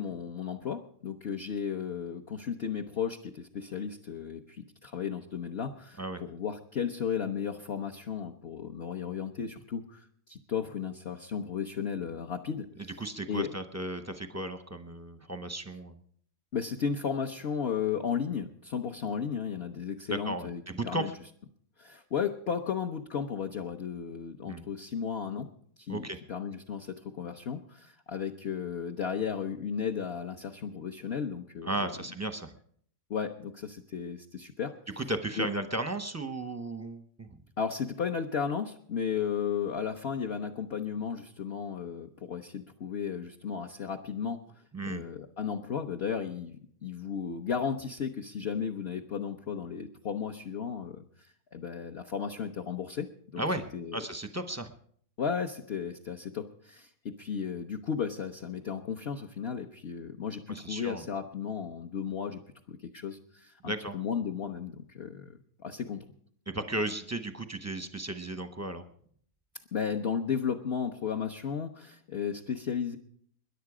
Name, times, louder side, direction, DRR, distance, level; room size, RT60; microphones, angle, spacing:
voice 1, 0.0-13.0 13.3-13.5 16.5-21.1 21.8-25.5 25.8-31.7 33.1-34.7 35.4-35.5 37.6-44.4 44.8-46.6 46.8-51.0 51.5-53.1 53.3-53.4 53.7-54.0 55.2-62.4 62.7-66.0 69.7-73.0, left 7 dB, 50° left, 3 dB, 0.9 m, -34 dB
voice 2, 13.0-16.0 20.1-21.1 24.5-24.6 25.9-26.2 31.6-32.5 35.0-37.4 44.7-45.0 53.3-54.7 60.5-61.0 63.6-64.0 66.5-68.8, right 1 dB, 15° right, 8 dB, 0.6 m, -35 dB
21.5 x 10.5 x 4.9 m, 0.62 s
omnidirectional pair, 1.7 m